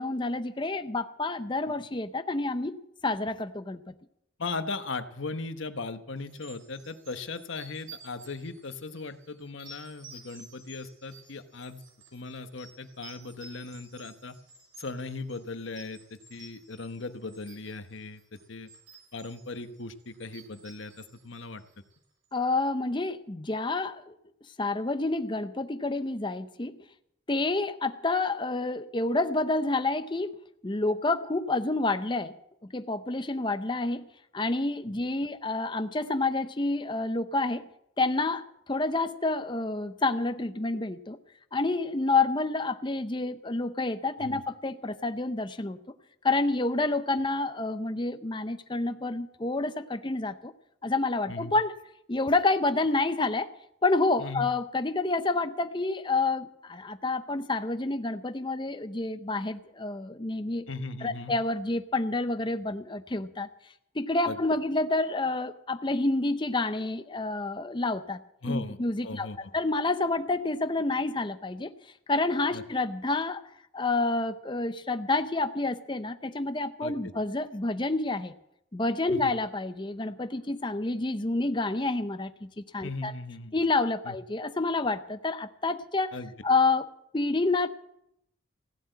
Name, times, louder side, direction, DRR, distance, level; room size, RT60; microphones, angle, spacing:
voice 1, 0.0-2.8 3.0-3.8 22.3-24.1 24.6-26.8 27.3-30.4 30.6-32.3 32.6-34.0 34.3-37.7 38.0-41.2 41.5-45.8 46.2-50.5 50.8-51.7 52.1-53.5 53.8-60.7 61.0-63.5 63.9-69.3 69.5-71.7 72.1-73.4 73.7-78.3 78.7-83.1 83.5-86.1 86.4-86.9 87.1-87.7, left 2 dB, 25° left, 10 dB, 0.6 m, -28 dB
voice 2, 4.4-11.8 12.1-14.4 14.8-18.7 19.1-21.6 44.2-44.4 51.3-51.5 54.2-54.5 60.7-61.3 64.3-64.4 68.4-69.5 72.5-72.6 76.8-77.1 79.1-79.3 82.8-83.5 84.0-84.1 86.1-86.3, left 3 dB, 70° left, 10 dB, 1.0 m, -38 dB
sound 1, 6.2-22.0, right 3 dB, 85° right, 5.9 m, -53 dB
16.0 x 7.8 x 9.1 m, 0.78 s
head